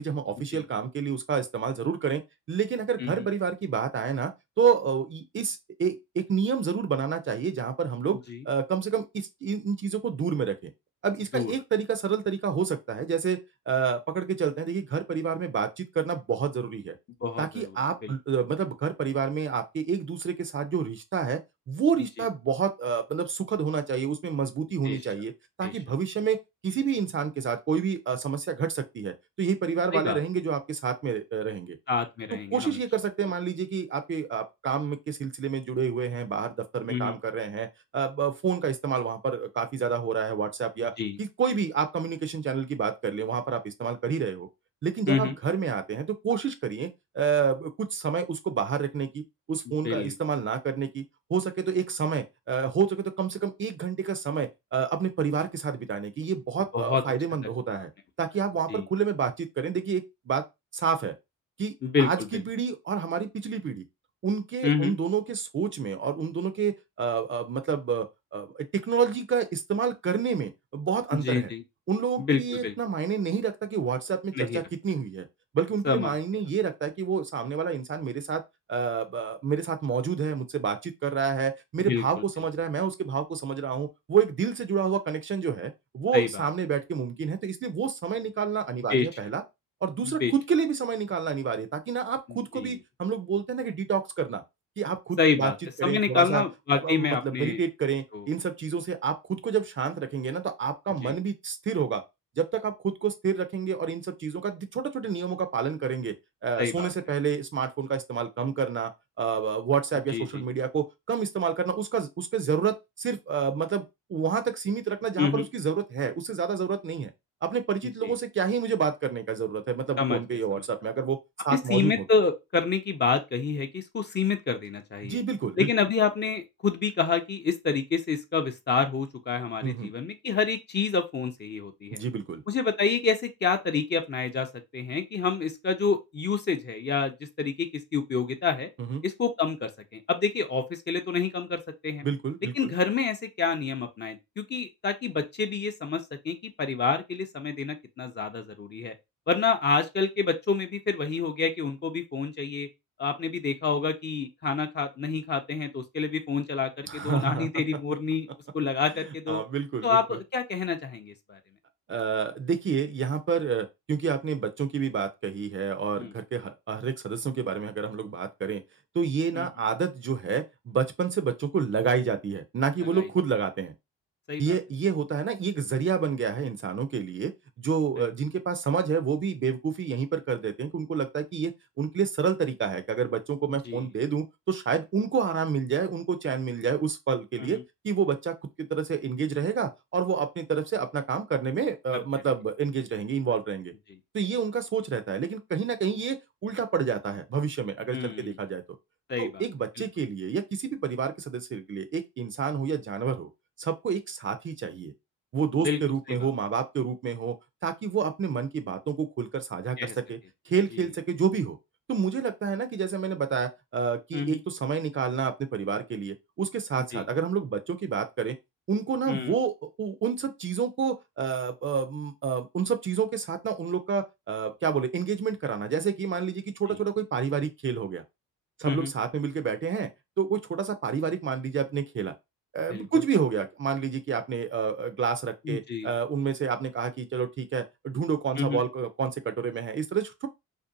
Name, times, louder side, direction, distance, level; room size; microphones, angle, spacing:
voice 1, 0.0-2.2 2.5-4.3 4.6-8.2 8.5-10.7 11.0-13.4 13.7-17.0 17.4-21.4 21.7-25.3 25.6-26.4 26.6-31.8 32.5-37.7 37.9-40.9 41.2-44.5 44.8-51.0 51.3-57.9 58.2-60.4 60.7-61.1 61.6-61.7 62.0-63.9 64.2-68.1 68.3-71.5 71.9-75.3 75.5-78.4 78.7-89.4 89.8-94.4 94.8-95.5 95.8-96.4 96.7-102.0 102.4-106.1 106.4-108.9 109.2-113.8 114.1-117.1 117.4-121.2 121.4-121.9 125.0-125.7 129.6-129.9 131.9-132.4 138.8-139.0 142.0-142.7 156.9-157.5 159.3-160.2 161.9-168.6 168.9-173.7 174.4-177.3 177.6-181.5 181.8-187.6 187.8-193.7 194.1-198.6 199.2-203.3 203.6-204.9 205.3-207.3 207.6-210.2 210.5-211.6 211.9-218.4 218.7-228.0 228.6-229.9 230.2-232.1 232.5-240.3, right 7 dB, 35° right, 0.4 m, -28 dB
voice 2, 17.2-17.6 18.0-18.1 24.8-25.0 25.6-25.7 29.9-30.2 31.9-32.5 36.9-37.2 41.0-41.2 45.1-45.4 49.7-50.1 56.7-57.0 57.7-57.8 58.7-58.9 61.8-62.3 64.6-64.9 71.1-71.6 72.2-72.7 74.3-74.6 75.8-76.1 81.9-82.0 86.1-86.4 88.9-89.1 90.0-90.3 92.5-92.7 95.2-95.6 95.8-97.6 98.1-98.2 101.0-101.1 106.6-106.9 110.1-110.3 115.2-115.5 118.0-118.1 120.0-120.2 120.5-120.6 121.5-125.2 125.6-132.0 132.5-134.5 134.7-138.7 139.0-142.0 142.5-148.9 149.3-152.7 153.0-158.3 158.5-159.4 159.8-161.4 166.0-166.1 169.3-169.5 172.9-173.0 174.3-174.6 178.0-178.1 183.7-183.8 187.4-187.5 191.9-192.0 197.9-198.4 199.1-199.4 205.6-205.8 206.1-206.3 209.8-209.9 214.1-214.4 216.9-217.1 219.1-219.4 228.6-228.9 232.7-232.8 235.5-235.9 238.4-238.6, left 5 dB, 30° left, 0.4 m, -28 dB
2.6 x 2.2 x 2.5 m
supercardioid pair, 55°, 35 cm